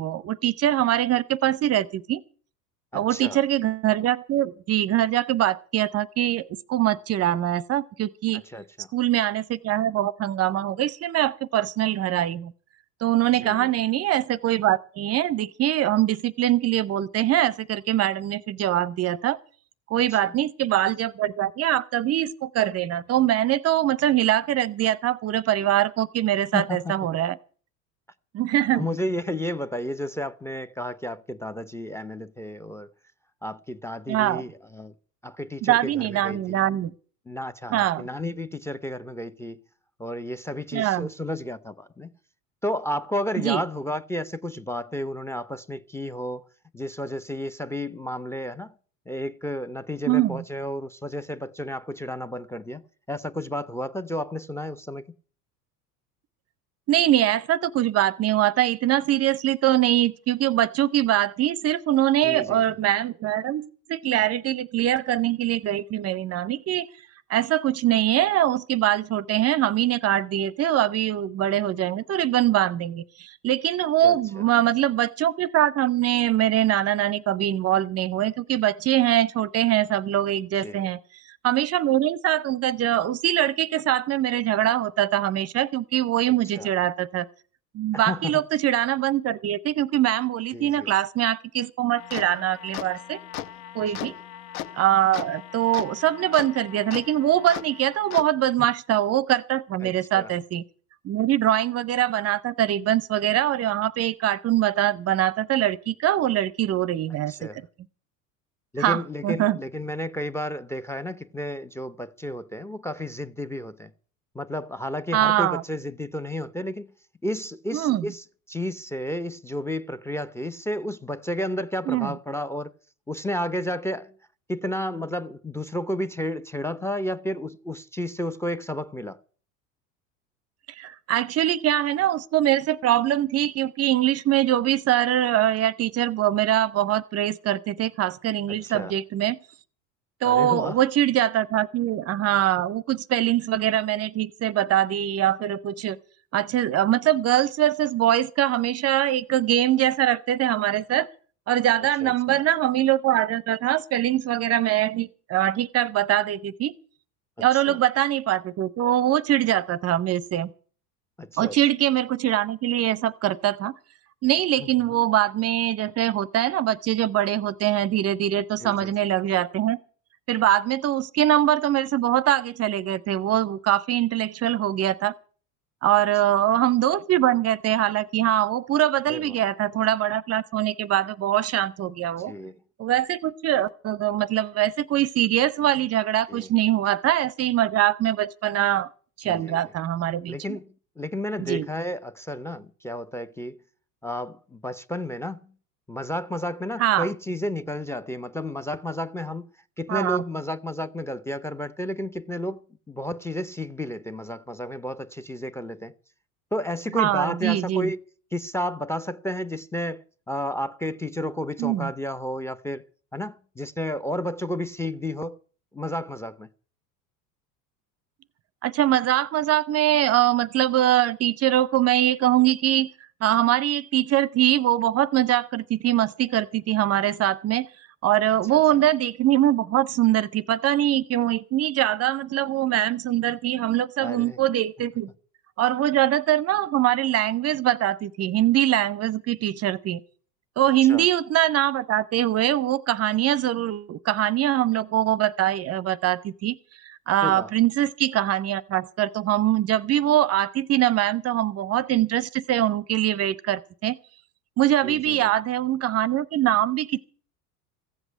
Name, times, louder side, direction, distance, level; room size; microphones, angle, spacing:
voice 1, 0.0-2.2 2.9-8.4 8.9-12.5 13.0-19.4 19.9-27.4 28.3-28.8 34.1-34.4 35.6-36.9 37.7-38.1 40.7-41.1 43.4-43.6 50.1-50.4 56.9-66.9 67.3-81.0 81.4-87.3 87.7-93.2 93.7-94.1 94.8-100.6 101.0-107.6 108.8-109.6 115.1-115.6 117.7-118.1 121.9-122.1 130.8-139.4 140.2-146.0 146.3-151.1 151.5-156.7 157.4-160.5 161.4-163.7 164.2-169.8 170.3-175.1 175.8-182.3 182.8-188.9 189.2-190.4 191.4-191.7 196.8-197.1 199.9-200.2 206.9-207.9 211.6-211.9 218.6-222.9 223.2-227.7 228.0-235.1 235.6-240.0 240.6-246.6 246.8-254.0 254.6-257.1, right 13 dB, 30° right, 0.6 m, -23 dB
voice 2, 2.9-3.4 8.5-8.9 13.4-13.7 20.1-20.3 26.5-26.9 28.7-32.9 33.4-34.9 35.2-36.6 37.3-39.6 40.0-42.1 42.6-46.5 46.7-48.7 49.1-52.8 53.1-55.0 62.2-62.6 74.0-74.1 80.5-80.9 86.3-86.7 87.9-88.4 90.5-90.9 93.8-94.2 99.8-100.3 107.3-107.6 108.7-113.9 114.3-116.9 117.2-122.7 123.1-124.2 124.5-129.2 138.5-138.9 140.2-140.8 152.0-152.4 157.5-157.8 161.2-161.6 164.6-164.7 168.6-168.9 179.1-179.4 182.2-182.6 186.3-186.5 189.2-189.6 190.3-193.6 194.0-195.5 195.9-199.5 199.8-205.9 206.5-208.0 208.3-212.8 213.1-215.4 215.7-216.5 228.7-228.8 234.0-234.4 235.8-235.9 240.8-241.1 247.2-247.5 254.8-255.3, left 1 dB, 5° left, 0.6 m, -32 dB
sound 1, 92.0-98.3, left 11 dB, 60° left, 1.1 m, -38 dB
15.5 x 8.0 x 9.6 m
hypercardioid pair, 80°, 48 cm